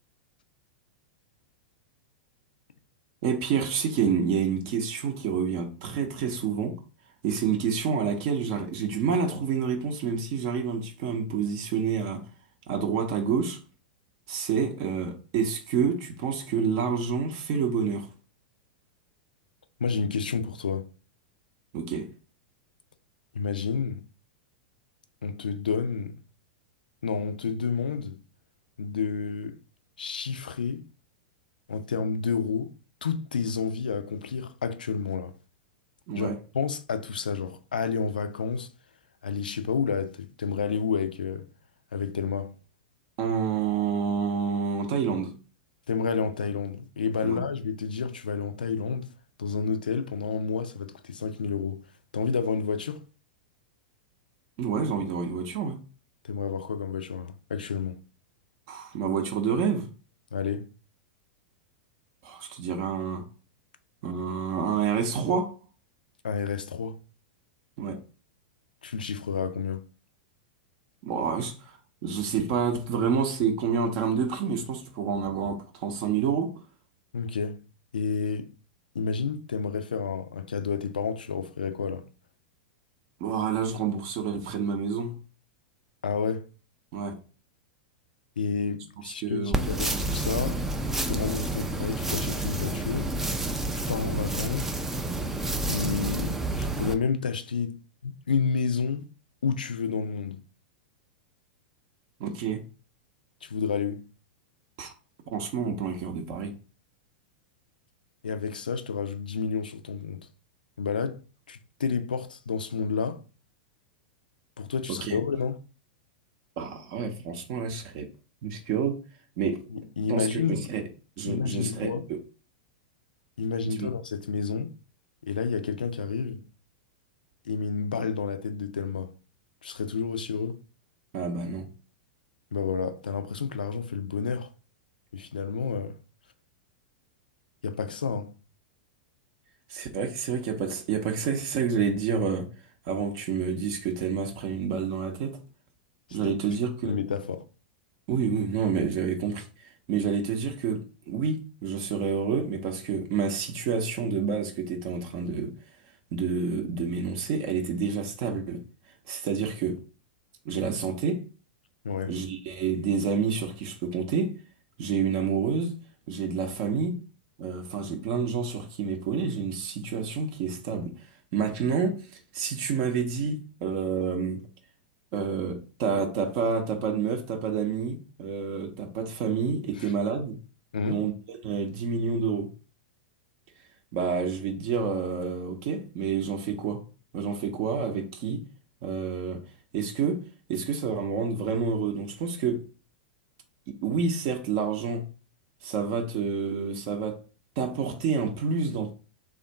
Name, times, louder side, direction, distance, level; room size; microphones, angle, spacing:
voice 1, 3.2-6.8 7.2-12.3 12.7-13.6 14.3-18.1 21.7-22.1 36.1-36.4 43.2-45.3 47.2-47.4 54.6-55.8 58.7-59.9 62.2-63.2 64.0-65.5 67.8-68.0 71.0-71.8 72.0-76.5 83.2-85.1 86.9-87.2 89.0-89.6 102.2-102.6 104.8-104.9 105.3-106.5 115.0-115.2 116.6-118.1 118.4-119.0 119.4-119.6 120.1-120.9 121.2-122.2 123.7-123.9 131.1-131.7 139.7-142.5 142.8-145.4 146.1-146.9 148.1-155.5 156.1-158.6 159.1-159.8 160.4-161.2 162.1-164.3 164.8-165.8 166.1-167.0 167.4-174.4 175.1-180.4 180.9-182.5 183.9-186.8 187.1-188.4 188.8-189.4 189.7-190.2 190.5-192.6 193.7-195.1 195.6-197.3 197.6-198.9, right 6 dB, 45° right, 0.6 m, -28 dB
voice 2, 19.8-20.9 23.3-24.1 25.2-26.2 27.0-28.2 28.8-29.6 30.0-30.9 31.7-32.7 33.0-35.3 36.2-36.3 36.5-38.7 39.2-41.5 41.9-42.6 45.9-49.1 49.4-51.9 52.1-53.0 56.2-58.0 60.3-60.7 66.2-67.0 68.8-69.8 77.1-77.6 77.9-78.5 78.9-82.1 86.0-86.5 88.4-90.6 91.0-93.1 93.7-94.8 95.7-97.8 98.0-99.1 99.4-100.4 103.4-104.0 108.2-110.3 110.8-111.2 111.5-113.2 114.6-115.6 119.7-120.7 121.2-122.1 123.4-124.7 125.2-126.4 127.5-129.1 129.6-130.6 132.5-134.5 135.1-136.0 137.6-138.4 146.2-146.3 146.8-147.4 161.8-162.1 179.8-179.9 180.7-181.0, left 5 dB, 70° left, 0.4 m, -30 dB
sound 1, 89.5-96.9, right 2 dB, 5° right, 0.3 m, -29 dB
3.4 x 2.5 x 3.9 m
figure-of-eight pair, 95°, 5 cm